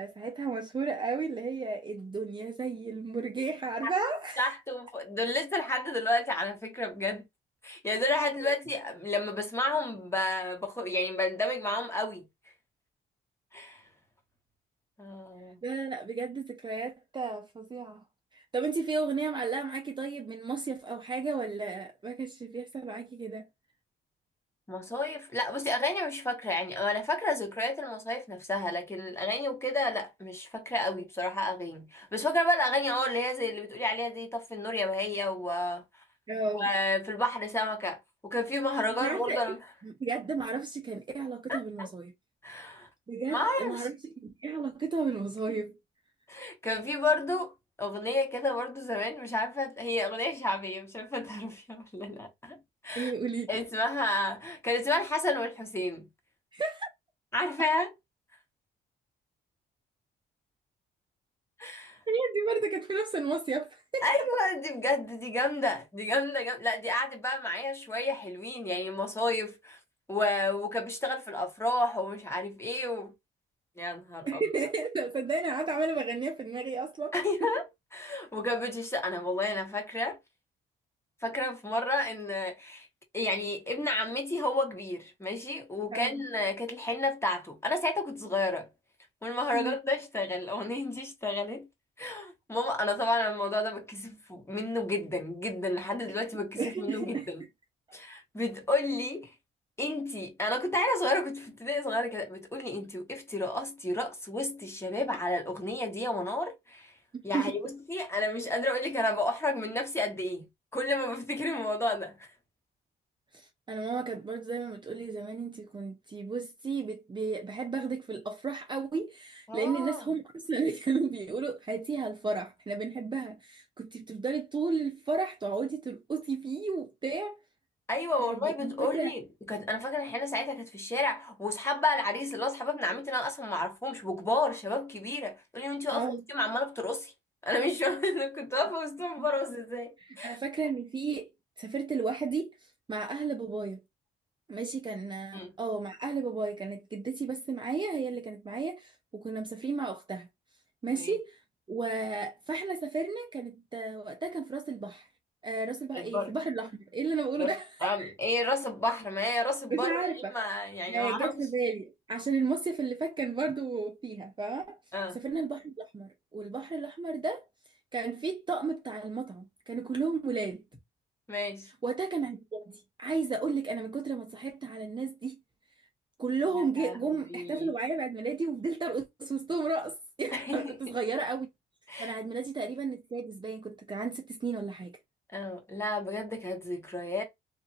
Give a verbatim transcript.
ساعتها مشهورة قوي اللي هي الدنيا زي المرجيحة، عارفة؟ تحت وفوق، دول لسه لحد دلوقتي على فكرة بجد. يعني دول لحد دلوقتي لما بسمعهم ب... بخ... يعني بندمج معاهم قوي. اه لا لا لا بجد ذكريات فظيعة. طب انتي في اغنية معلقة معاكي طيب من مصيف او حاجة، ولا ما كانش بيحصل معاكي كده؟ مصايف لا، بصي اغاني مش فاكره، يعني انا فاكره ذكريات المصايف نفسها، لكن الاغاني وكده لا مش فاكره قوي بصراحه اغاني. بس فاكره بقى الاغاني اه اللي هي زي اللي بتقولي عليها دي، طفي النور يا بهيه و... اه وفي البحر سمكه، وكان في انت مهرجان عارفة برضه. ايه بجد، معرفش كان ايه علاقتها بالمصايف. ما بجد اعرفش. معرفش كان ايه علاقتها بالمصايف. كان في برضه اغنيه كده برضه زمان، مش عارفه هي اغنيه شعبيه، مش عارفه تعرفيها ولا لا. ايه قوليلي. اسمها كان اسمها الحسن والحسين، عارفاها؟ هي دي برضه كانت في نفس المصيف. ايوه دي بجد، دي جامده، دي جامده جامده، لا دي قعدت بقى معايا شويه حلوين يعني مصايف و... وكان بيشتغل في الافراح ومش عارف ايه و... يا نهار ابيض. لا صدقني انا قاعدة عمالة بغنيها في دماغي اصلا. وكان بتشتغل، انا والله انا فاكره، فاكره في مره ان يعني ابن عمتي هو كبير ماشي، وكان اه. كانت الحنه بتاعته، انا ساعتها كنت صغيره، والمهرجان ده اشتغل، الاغنيه دي اشتغلت. ماما انا طبعا الموضوع ده بتكسف منه جدا جدا، لحد دلوقتي بتكسف منه جدا. بتقولي انتي، انا كنت عيله صغيره، كنت في ابتدائي صغيره كده، بتقولي انتي وقفتي رقصتي رقص وسط الشباب على الاغنيه دي يا منار. يعني بصي انا مش قادره اقول لك انا بأحرج من نفسي قد ايه كل ما بفتكر الموضوع ده. انا ماما كانت برضه زي ما بتقولي زمان، انتي كنتي بصي بت... ب- بحب اخدك في الافراح قوي، لان الناس اه هم اصلا اللي كانوا بيقولوا هاتيها الفرح احنا بنحبها. كنتي بتفضلي طول الفرح تقعدي ترقصي فيه وبتاع. ايوه كانت والله بتبقى حاجه. بتقولي، كانت انا فاكره ان احنا ساعتها كانت في الشارع، واصحاب بقى العريس اللي هو اصحاب ابن عمتي اللي انا اصلا ما اعرفهمش، وكبار شباب كبيره، تقولي انتي واقفه اه وسطهم عماله بترقصي. انا مش فاهمه انا كنت واقفه وسطهم برقص ازاي. انا فاكره ان في سافرت لوحدي مع اهل بابايا. ماشي كان مم. اه مع اهل بابايا، كانت جدتي بس معايا، هي اللي كانت معايا، وكنا مسافرين مع اختها. ماشي. اوكي. و... فاحنا سافرنا، كانت وقتها كان في راس البحر. آه راس البحر ايه، في البر، البحر الاحمر، ايه اللي انا بقوله ده؟ بس عم ايه راس البحر، ما هي راس مش البر دي عارفه. ما يعني ما آه جت في اعرفش. بالي عشان المصيف اللي فات كان برضو فيها، فاهمة؟ اه سافرنا البحر الاحمر، والبحر الاحمر ده كان فيه الطقم بتاع المطعم، كانوا كلهم ولاد. ماشي. وقتها كان عند جدتي، عايزه اقول لك انا من كتر ما اتصاحبت على الناس دي، يا كلهم جه- جم احتفلوا لهوي. معايا بعيد ميلادي، وفضلت ارقص وسطهم رقص. انا كنت صغيره قوي، كان عيد ميلادي تقريبا السادس باين، كنت كان عندي ست سنين ولا حاجه. اه لا بجد كانت ذكريات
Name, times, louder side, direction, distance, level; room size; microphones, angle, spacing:
voice 1, 0.0-4.5 8.4-8.5 15.6-18.0 18.3-23.5 36.3-36.7 39.0-39.6 39.8-42.1 42.7-45.7 52.9-53.6 56.5-56.9 62.1-64.3 74.3-77.1 85.9-86.2 89.5-89.8 96.5-97.3 107.1-107.6 113.3-127.4 128.2-129.1 135.9-136.2 139.2-139.3 140.2-141.3 141.6-142.5 142.9-143.8 144.5-150.3 150.8-151.4 151.7-155.1 155.4-158.1 159.7-160.3 160.9-164.8 165.1-167.4 167.9-170.6 171.8-175.4 176.2-181.5 182.0-185.0, right 4 dB, 25° right, 0.5 m, -33 dB
voice 2, 4.4-7.2 7.6-12.2 13.5-13.8 15.0-15.6 24.7-35.8 36.5-39.6 41.5-41.9 42.4-42.9 43.3-43.8 46.3-47.5 47.8-52.6 52.8-53.1 53.5-56.1 57.3-57.9 61.6-62.0 64.0-69.8 70.1-73.1 73.8-74.4 77.1-77.6 77.9-80.2 81.2-82.9 83.1-88.7 89.2-91.7 92.0-97.4 97.9-99.3 99.8-106.9 107.2-110.5 110.7-112.3 119.5-120.0 127.9-129.2 129.5-137.1 137.4-140.4 145.3-145.5 151.0-151.1 155.9-156.3 157.4-157.5 157.8-160.0 160.3-161.3 164.9-165.2 171.3-171.7 176.5-177.0 177.3-177.7 180.3-180.7 181.9-182.1 185.3-187.2, left 2 dB, 15° left, 1.1 m, -31 dB
2.9 x 2.5 x 2.6 m
cardioid pair, 90°, 20 cm